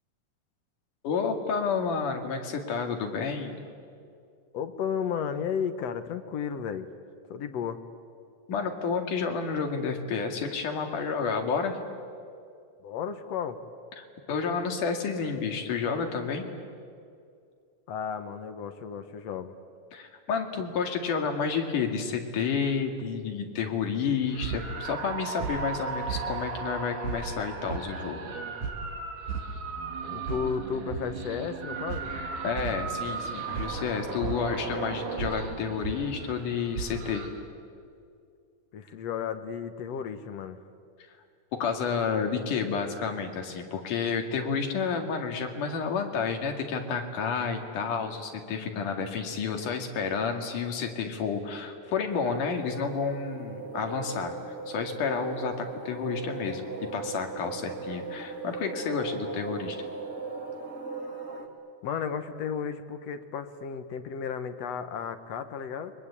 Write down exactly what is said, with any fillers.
Opa, meu mano, como é que você tá? Tudo bem? Opa, meu mano, e aí, cara? Tranquilo, velho. Tô de boa. Mano, eu tô aqui jogando um joguinho de F P S e ia te chamar pra jogar, bora? Bora, qual? Tô jogando CSzinho, bicho. Tu joga também? Ah, mano, eu gosto, eu gosto, eu jogo. Mano, tu gosta de jogar mais de quê? De C T, de terrorista? Só pra mim saber mais ou menos como é que nós vai começar e tal o jogo. Tu, tu prefere C S, no caso? É, sim, sim, de C S. Tu gosta mais de jogar de terrorista ou de C T? Prefiro jogar de terrorista, mano. Por causa de quê, basicamente, assim? Porque o terrorista, mano, já começa na vantagem, né? Tem que atacar e tal, se o C T fica na defensiva só esperando, se o C T for, forem bom, né? Eles não vão avançar. Só esperar os ataques do terrorista mesmo e passar a cal certinho. Mas por que que você gosta do terrorista? Mano, eu gosto de terrorista porque, tipo assim, tem primeiramente a, a A K, tá ligado?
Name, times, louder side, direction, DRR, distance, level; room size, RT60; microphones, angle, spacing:
voice 1, 1.0-3.7 8.5-11.8 14.0-16.5 19.9-28.2 32.4-37.2 41.5-56.6 56.9-59.8, left 5 dB, 85° left, 4 dB, 3.8 m, -30 dB
voice 2, 4.5-6.9 7.3-7.8 12.8-13.6 17.9-19.5 30.0-32.2 38.7-40.6 61.8-65.9, left 7 dB, 65° left, 10 dB, 2.1 m, -33 dB
sound 1, 24.3-37.3, right 4 dB, 80° right, 4.2 m, -35 dB
sound 2, 52.1-61.5, right 4 dB, 25° right, 2.5 m, -38 dB
30.0 x 23.5 x 8.4 m, 2.4 s
omnidirectional pair, 3.6 m